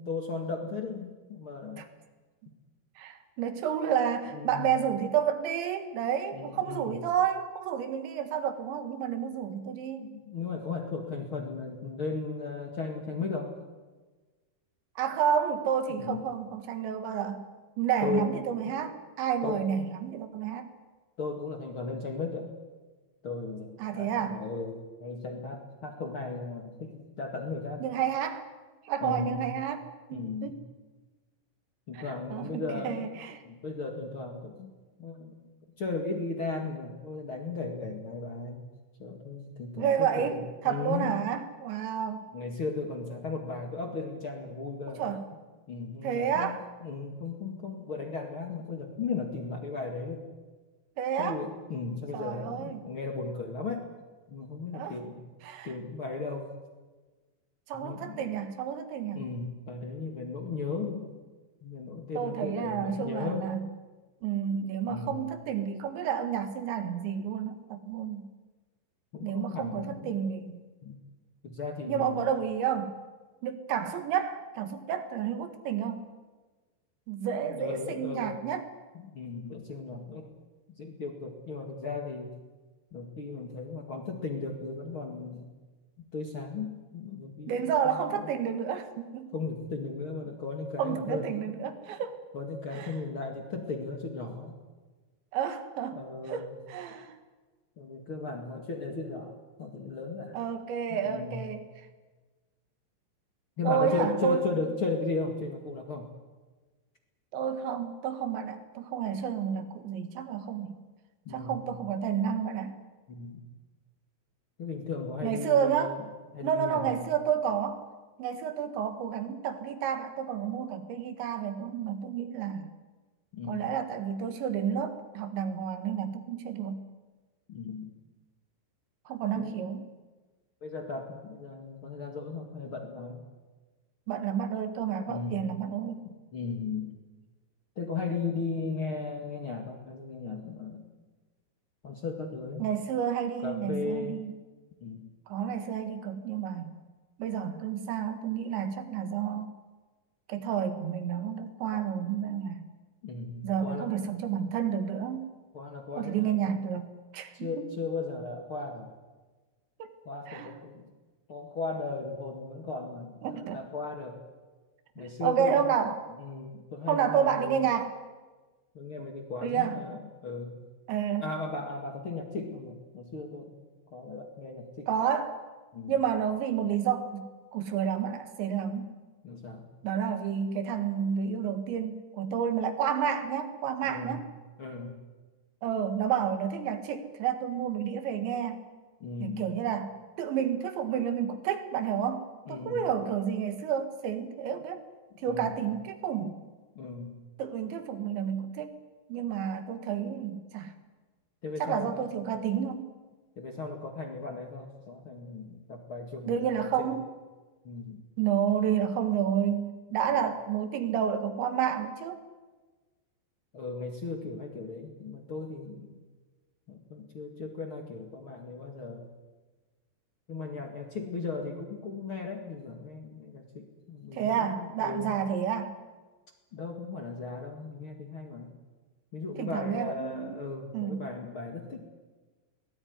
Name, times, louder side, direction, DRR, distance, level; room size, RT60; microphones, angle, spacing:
voice 1, 0.0-1.9 4.3-4.8 6.3-7.0 10.0-13.5 16.0-16.2 18.0-18.3 18.7-18.8 19.4-19.7 21.2-22.5 23.2-27.8 29.0-29.5 30.1-30.6 31.9-33.1 33.4-34.7 35.0-35.5 35.8-38.6 39.0-41.1 42.3-45.1 45.7-50.2 51.2-53.9 54.3-55.2 55.6-56.5 57.7-58.3 59.1-61.2 61.6-63.5 64.8-65.3 69.1-70.2 70.8-71.0 71.4-72.3 77.5-78.3 78.9-80.3 80.8-82.3 82.9-85.5 86.1-88.3 89.3-91.7 92.3-94.5 95.9-96.6 97.8-100.4 100.9-101.5 103.6-106.1 111.3-111.8 113.1-113.5 114.6-116.0 116.3-117.0 123.3-123.7 127.5-127.9 129.4-129.7 130.6-133.2 135.0-135.4 136.0-137.0 137.8-140.9 141.8-142.6 143.4-144.2 144.8-145.1 153.0-154.4 155.5-156.4 157.3-158.9 160.1-160.9 161.3-164.2 165.0-165.7 166.2-167.6 168.7-170.6 171.2-174.9 175.7-176.0 179.2-179.7 183.8-184.2 184.6-185.0 189.0-189.5 192.5-192.9 195.3-195.6 196.8-197.2 201.4-202.2 203.4-206.9 207.6-208.0 210.1-210.2 213.5-216.0 216.7-219.1 220.3-225.2 226.5-228.5 229.1-231.9, left 4 dB, 40° left, 3 dB, 2.1 m, -36 dB
voice 2, 3.0-10.1 15.0-17.4 17.8-20.7 23.8-24.4 27.8-28.5 28.9-30.5 31.9-33.4 39.8-40.4 40.6-42.3 45.0-45.2 46.0-46.6 51.0-51.4 52.1-52.8 54.7-55.0 55.4-55.7 57.7-59.2 62.2-63.7 64.2-68.3 69.2-70.6 71.9-73.0 73.4-76.1 77.1-78.6 87.5-89.3 90.8-92.2 92.7-92.9 95.3-96.0 96.3-97.2 100.3-101.7 103.7-104.5 107.3-110.7 111.3-112.7 115.2-116.0 116.4-117.8 118.2-122.7 123.5-126.8 129.1-129.9 134.1-136.0 142.6-144.3 145.3-146.7 147.2-149.5 150.3-152.6 153.4-155.3 156.0-157.5 159.8-159.9 160.3-160.5 163.2-163.6 165.0-166.1 166.9-167.9 169.4-169.8 170.9-171.3 174.9-175.4 175.9-178.9 179.8-184.2 185.6-188.6 189.2-194.8 195.2-196.4 197.4-198.7 199.1-200.7 201.6-202.9 206.3-207.1 208.2-212.2 224.1-225.7 229.4-230.4 230.7-231.1, right 8 dB, 90° right, 8 dB, 4.1 m, -30 dB
24.0 x 18.5 x 9.6 m, 1.3 s
omnidirectional pair, 5.0 m